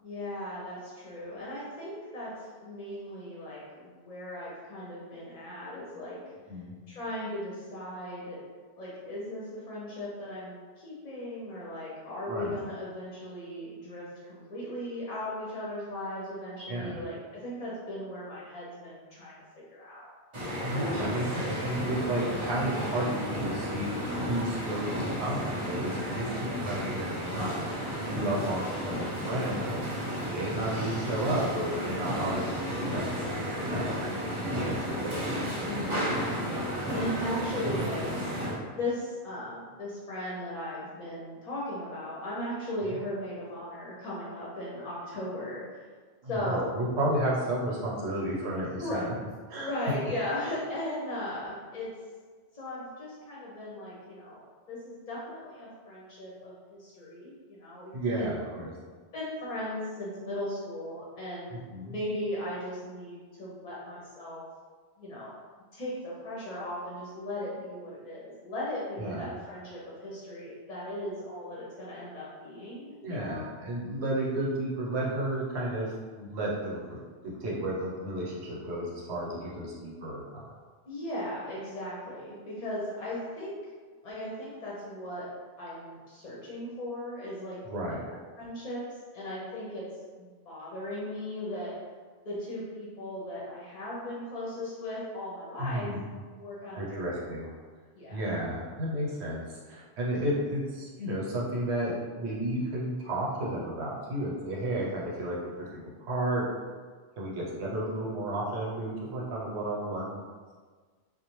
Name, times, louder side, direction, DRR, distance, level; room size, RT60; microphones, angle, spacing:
voice 1, 0.0-6.2 6.9-8.4 8.8-19.4 19.7-20.1 35.6-45.6 46.2-46.7 48.8-49.1 49.5-51.9 52.5-58.4 59.1-64.4 65.0-65.4 65.7-73.5 80.8-83.6 84.0-85.3 85.6-87.6 88.4-88.8 89.1-89.9 90.2-91.7 92.2-95.9 96.3-97.0 97.9-98.2, left 1 dB, 50° left, -6 dB, 0.6 m, -37 dB
voice 2, 16.7-17.0 20.6-29.7 30.2-35.3 46.2-49.1 49.5-49.7 57.9-58.7 61.7-61.9 69.0-69.3 73.0-77.0 77.4-80.5 87.7-88.0 95.6-96.1 96.7-97.5 98.1-106.4 107.2-110.2, right 1 dB, 80° right, -4 dB, 1.0 m, -32 dB
sound 1, 20.3-38.6, equal, 35° right, 0.6 m, -32 dB
2.4 x 2.0 x 2.9 m, 1.5 s
omnidirectional pair, 1.1 m